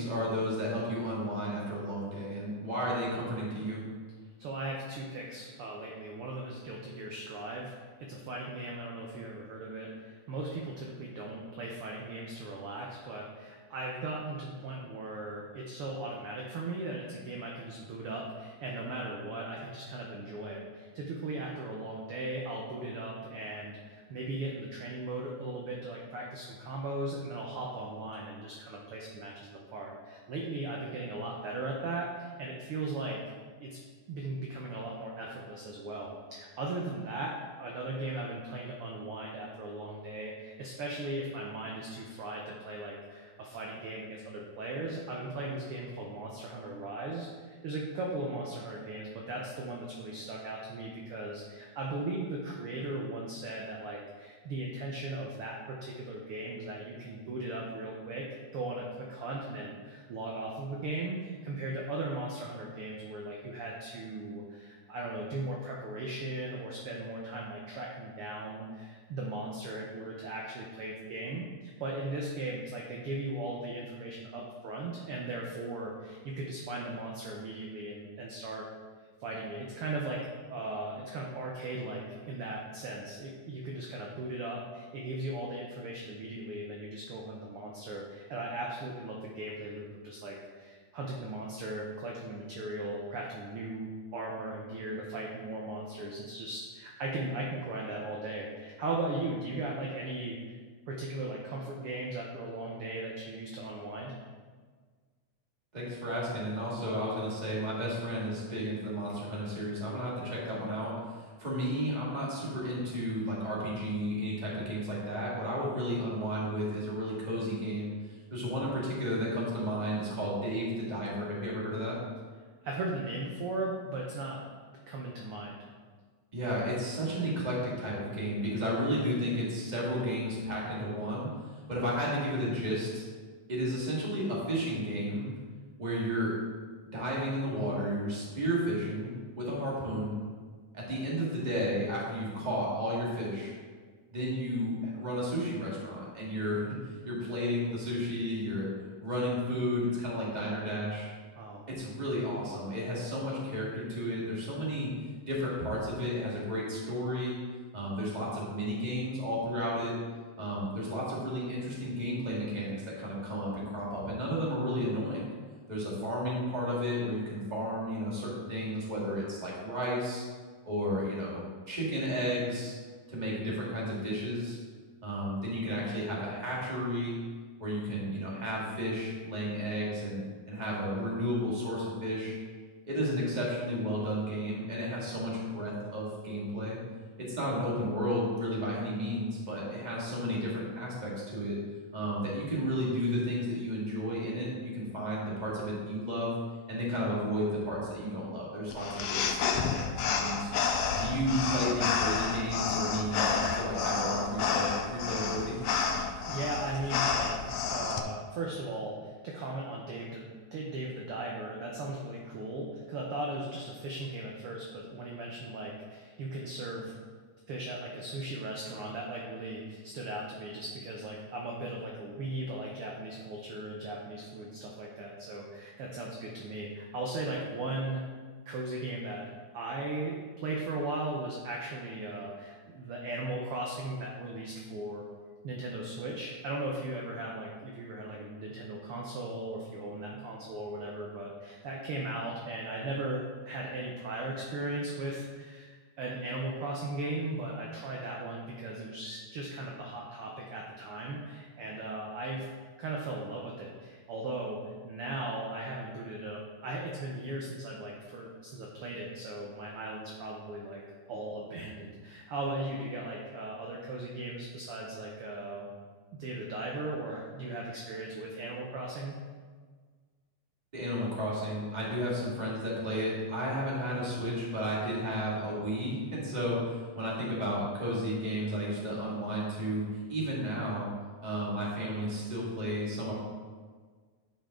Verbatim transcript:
are those that help you unwind after a long day, and why are they comforting to you? So I have two picks uh, lately. One of them is Guilty Gear Strive. It's a fighting game. I don't know if you've ever heard of it. Most people typically don't play fighting games to relax, but I've gotten to the point where it's so automatic for me that it's a game I can just boot up, and no matter what, I can just kind of enjoy it. Typically, after a long day, I'll boot it up and maybe get in the training mode a little bit to like practice some combos, and then I'll hop online and just kind of play some matches in the park. Lately, I've been getting a lot better at that, and it feels like it's been becoming a lot more effortless as well. Other than that, another game I've been playing to unwind after a long day, especially if my mind is too fried to play like a fighting game against other players. I've been playing this game called Monster Hunter Rise. There's a couple of Monster Hunter games, but that's the one that's really stuck out to me because I believe the creator once said that like the intention of that particular game is that you can boot it up real quick, go on a quick hunt, and then log off of the game, compared to other Monster Hunter games where like you had to, I don't know, do more preparation or spend more time like tracking down the monster in order to actually play the game. But in this game, it's like they give you all the information up front, and therefore you could just find the monster immediately and, and start fighting it. It's kind of like uh, it's kind of arcade-like in that sense. It, you could just kind of boot it up. It gives you all the information immediately, and then you just go hunt the monster. And I absolutely love the gameplay loop of just like hunting the monster, collecting the material, crafting new armor and gear to fight more monsters. It's just I can I can grind that all day. How about you? Do you got like any particular like comfort games after a long day that you use to unwind? Thanks for asking. And also, I was going to say, my best friend is big into the Monster Hunter series. I'm going to have to check that one out. For me, I'm not super into like R P G, any type of games like that. What I would really unwind with is a really cozy game. There's one in particular that comes to mind. It's called Dave the Diver. Have you ever heard of that? I've heard the name before, but it's not coming to mind. Yeah, it's such an eclectic type of game because I really do think it's several games packed into one. But if I had to give it a gist, it is essentially a fishing game where you're diving in the water, you're spear fishing with a harpoon. At the end of the day, after you've caught all your fish, then you run a sushi restaurant and you're you're plating the sushi, you're running food. It's kind of like Diner Dash. Oh. It's really awesome. It has so much character to it. There's so many different parts of it. It has a great story. Um, there's lots of mini games all throughout it. Um, there's lots of really interesting gameplay mechanics that kind of come up and crop up, and none of them are really annoying. There's a farming part of it where you can farm, you know, certain things, whether it's like rice or, you know, chicken eggs to make different kinds of dishes. Um, then you can actually have a hatchery where you can, you know, have fish laying eggs and, and have a renewable source of fish. It is an exceptionally well done game, and it has so much breadth of gameplay. It's not an open world really by any means, but it has so many different aspects to it um, that you can really do the things that you enjoy in it. You can find the parts of it that you love, and then kind of avoid the parts that you don't love. There's lots of do you play any crazy games or any uh, Yeah, I mean, uh, first of all, to comment on Dave, the- Dave the Diver, that sounds really cool because I thought it was just a fishing game at first, but when you mentioned like you can serve fish at like a sushi restaurant, that like really stood out to me just because like I'm a bit of like a weeb, I like Japanese culture and Japanese food and stuff like that, so that sounds good to me. I'll say like one cozy game that I played for a while was actually uh, the Animal Crossing that released for Nintendo Switch. I don't know if you ever had like if you ever had like a Nintendo console or if you own that console or whatever, but that came out and I never had any prior experience with an Animal Crossing game, but I tried that one because it was just kind of the hot topic at the time, and uh, I've kind of fell in love with it. Although now I haven't booted it up. I, it's been years since I've like for, since I've played it, so my island's probably like all abandoned. How about you? Do you got like uh, other cozy games besides like uh, Dave the Diver, or do you have experience with Animal Crossing? Animal Crossing. I do have some friends that play it. I haven't had a Switch, but I did have a Wii. And so when I think about cozy games I used to unwind to, even now, um, my family still plays some of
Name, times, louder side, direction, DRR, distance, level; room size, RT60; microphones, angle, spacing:
voice 1, 0.0-3.8 105.7-110.9 111.4-117.9 118.3-122.0 126.3-131.3 131.7-133.0 133.5-135.3 135.8-136.3 136.9-140.2 140.7-143.6 144.1-146.6 147.0-148.7 149.0-151.1 151.7-154.9 155.3-157.4 157.7-159.9 160.4-165.2 165.7-170.2 170.6-172.7 173.1-174.6 175.0-177.2 177.6-180.2 180.5-182.3 182.8-186.8 187.4-191.5 191.9-196.4 196.7-199.5 199.7-200.5 201.0-205.6 270.7-280.9 281.2-283.1, equal, 15° right, -5 dB, 1.5 m, -33 dB
voice 2, 4.4-33.2 33.6-33.8 34.1-58.3 58.5-78.6 79.2-100.6 100.9-104.1 122.6-124.4 124.9-125.6 151.4-151.7 205.9-216.9 217.5-228.0 228.5-229.3 229.5-235.0 235.4-252.5 252.8-260.8 261.1-265.7 266.1-269.2, right 2 dB, 70° right, -1 dB, 1.3 m, -38 dB
sound 1, 198.7-208.0, left 6 dB, 80° left, 1.5 m, -30 dB
10.0 x 5.3 x 3.8 m, 1.5 s
omnidirectional pair, 3.5 m